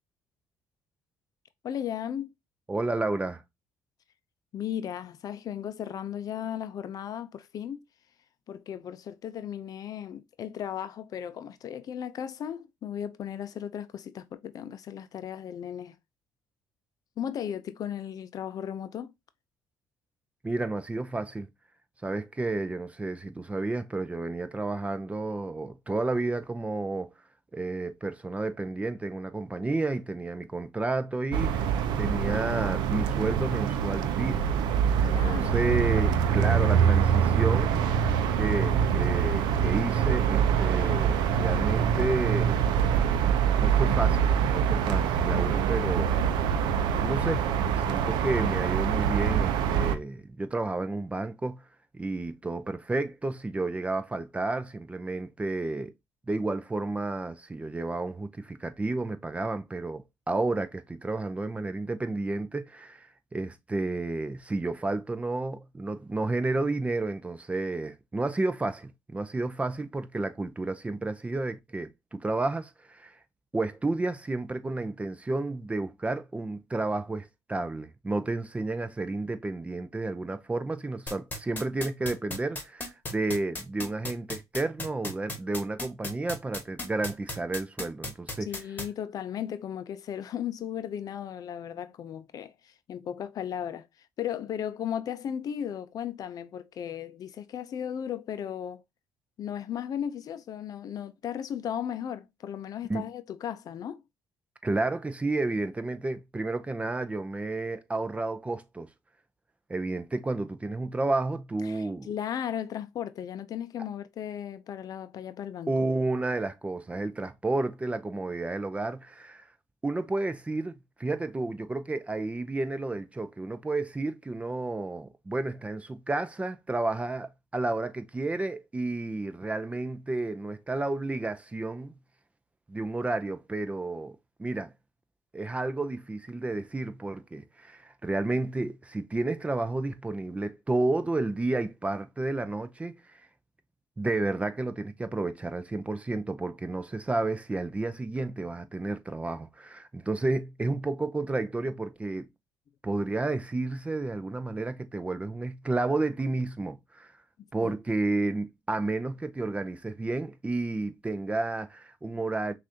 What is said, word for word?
Hola, Jan. Hola Laura. Mira, sabes que vengo cerrando ya la jornada por fin, porque por suerte terminé el trabajo, pero como estoy aquí en la casa, me voy a poner a hacer otras cositas porque tengo que hacer las tareas del nene. ¿Cómo te ha ido a ti con el trabajo remoto? Mira, no ha sido fácil. Sabes que yo no sé si tú sabías, pero yo venía trabajando toda la vida como eh, persona dependiente en una compañía y tenía mi contrato y tenía mi sueldo mensual fijo. Entonces, claro, la transición que, que- que hice este, realmente no fue fácil, no fue fácil, Laura, pero no sé, siento que me ha ido muy bien. Este, yo trabajaba en un banco y todo perfecto. Si yo llegaba a faltar, simplemente de igual forma, si yo llevaba un justificativo, me pagaban. Pero ahora que estoy trabajando de manera independiente, este, si yo falto, no, no, no genero dinero. Entonces, no ha sido fácil. No ha sido fácil porque la cultura siempre ha sido de que tú trabajas o estudias siempre con la intención de buscar un trabajo estable. No te enseñan a ser independiente de alguna forma, sino sa- siempre tienes que depender de, de un agente externo o de, de una compañía para te- garantizar el sueldo. Entonces, Sí, totalmente, como que ser un subordinado, la verdad, como que en pocas palabras. Pero, pero ¿cómo te has sentido? Cuéntame, porque dices que ha sido duro, pero no es más beneficioso, no, no te ha resultado mejor, por lo menos estás mm, desde tu casa, ¿no? claro que sí, evidentemente, primero que nada, yo me he ahorrado costos. Evidente, cuando tú tienes un trabajo, tú Claro, el transporte, ya no tienes que moverte para la, para allá, para el banco. una de las cosas, el transporte, la comodidad del hogar. Uno puede decir, fíjate tú, yo creo que ahí viene lo del choque. Uno puede decir que uno, bueno, está en su casa, trabaja a la hora que quiere y realmente no está la obligación de un horario, pero mira, es algo difícil de decir porque realmente si tienes trabajo disponible todo el día y parte de la noche, de verdad que lo tienes que aprovechar al cien por ciento porque no se sabe si al día siguiente vas a tener trabajo. Entonces es un poco contradictorio porque podría decirse de alguna manera que te vuelves un esclavo de ti mismo, Sí. porque a menos que te organices bien y tenga un horario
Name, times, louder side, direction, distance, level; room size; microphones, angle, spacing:
voice 1, 1.6-2.3 4.5-7.8 8.5-16.0 17.2-19.1 35.0-35.7 88.4-98.8 99.4-104.0 111.6-115.8 157.6-157.8, left 9 dB, 55° left, 0.5 m, -36 dB
voice 2, 2.7-3.4 20.4-21.5 22.0-27.1 27.5-31.7 32.0-34.5 35.0-37.8 38.4-42.6 43.6-46.2 47.0-47.5 47.8-51.6 52.0-55.9 56.3-73.1 73.5-88.5 102.9-103.0 104.6-108.9 109.7-112.1 115.7-119.5 119.8-120.7 121.0-131.9 132.7-134.7 135.3-142.9 144.0-152.3 152.8-157.1 157.5-162.5, right 2 dB, 15° right, 0.6 m, -31 dB
sound 1, 31.3-50.0, right 8 dB, 75° right, 0.6 m, -25 dB
sound 2, 81.1-88.8, left 2 dB, 20° left, 1.4 m, -35 dB
6.0 x 2.6 x 2.7 m
supercardioid pair, 85°, 8 cm